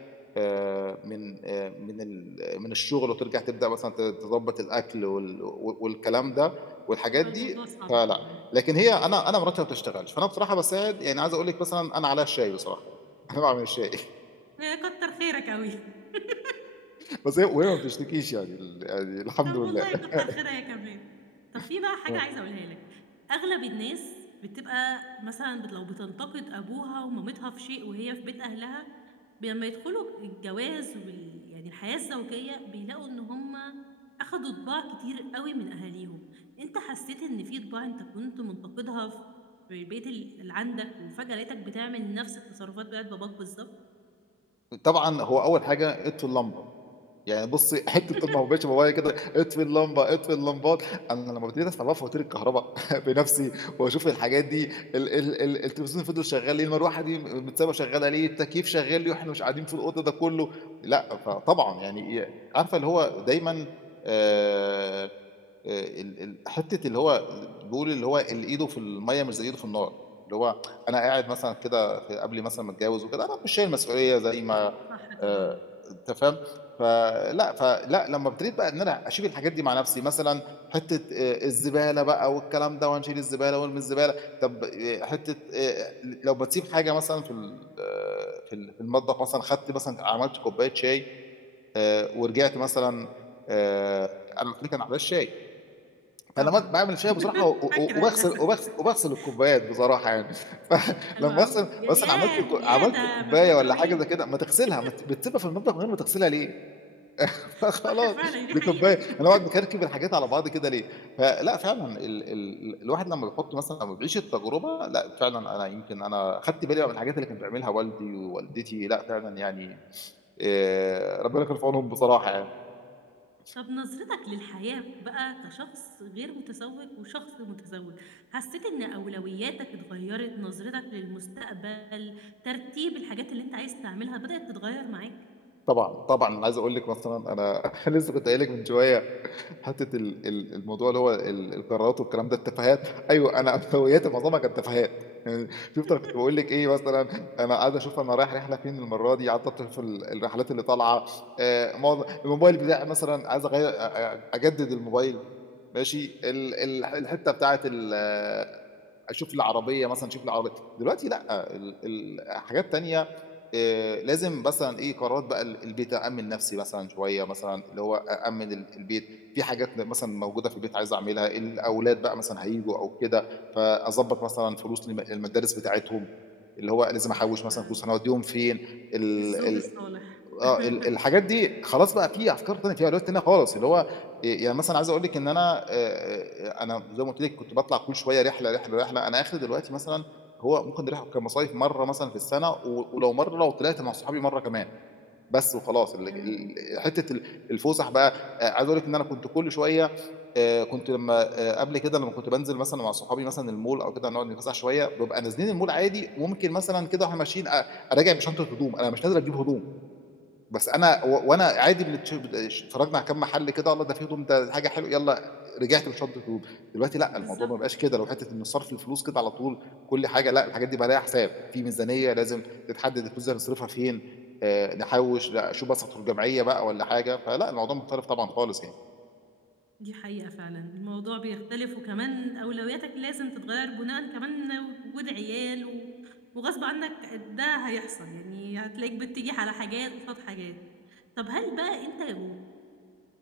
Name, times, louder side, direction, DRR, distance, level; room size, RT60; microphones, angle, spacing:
voice 1, 0.4-6.5 6.9-7.5 7.9-8.2 8.5-12.8 13.3-14.1 17.1-19.8 20.1-20.2 21.6-21.7 22.1-22.2 44.8-46.5 47.3-63.7 64.0-65.1 65.6-69.9 70.3-74.7 75.2-75.6 75.8-76.4 76.8-80.4 80.7-91.0 91.7-93.1 93.5-95.3 96.4-102.9 103.3-104.9 105.3-106.5 107.2-108.3 108.7-120.1 120.4-122.5 135.7-144.9 145.3-155.2 155.7-158.6 159.1-160.5 160.8-163.1 163.5-169.0 169.4-176.1 176.6-179.6 180.3-190.0 190.4-194.7 195.3-200.1 200.3-209.6 210.5-219.6 219.9-222.4 222.7-224.0 224.4-228.7, left 3 dB, 15° left, 14 dB, 0.4 m, -26 dB
voice 2, 7.1-8.4 14.6-15.8 16.1-16.6 17.6-17.8 19.5-21.0 21.5-23.0 23.3-24.0 24.4-28.9 29.4-33.7 34.2-36.2 36.6-39.2 39.7-43.7 48.1-48.4 74.9-75.6 96.4-96.7 97.1-98.3 99.2-99.3 101.2-104.0 104.7-104.9 107.8-108.9 109.3-109.4 123.6-125.7 126.0-135.1 145.8-146.1 177.5-177.8 179.2-180.9 196.1-196.5 217.1-217.5 229.8-240.6 241.2-242.3, right 4 dB, 60° right, 11 dB, 1.0 m, -34 dB
28.0 x 12.0 x 9.9 m, 2.6 s
head